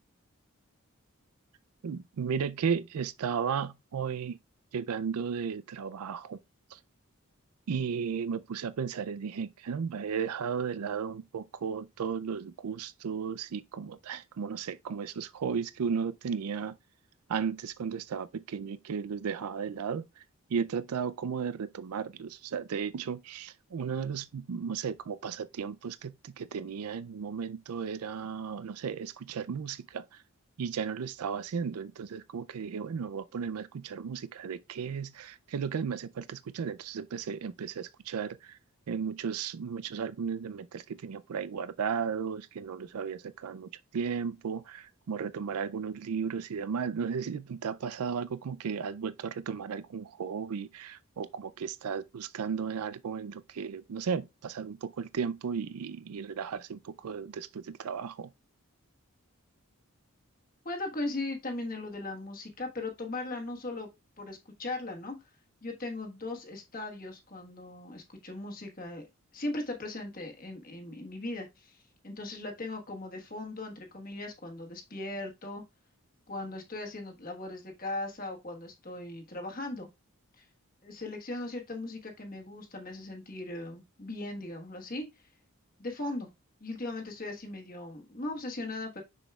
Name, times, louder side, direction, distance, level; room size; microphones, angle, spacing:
voice 1, 1.8-4.4 4.7-6.4 6.7-6.8 7.7-16.8 17.3-20.2 20.5-30.0 30.6-38.6 38.9-58.3, right 6 dB, 90° right, 0.4 m, -35 dB
voice 2, 60.6-63.9 64.2-65.2 65.6-69.0 69.3-75.6 76.3-79.9 80.4-80.5 80.8-85.1 85.8-86.3 86.6-89.0, left 2 dB, 40° left, 1.3 m, -38 dB
6.7 x 6.1 x 2.3 m
head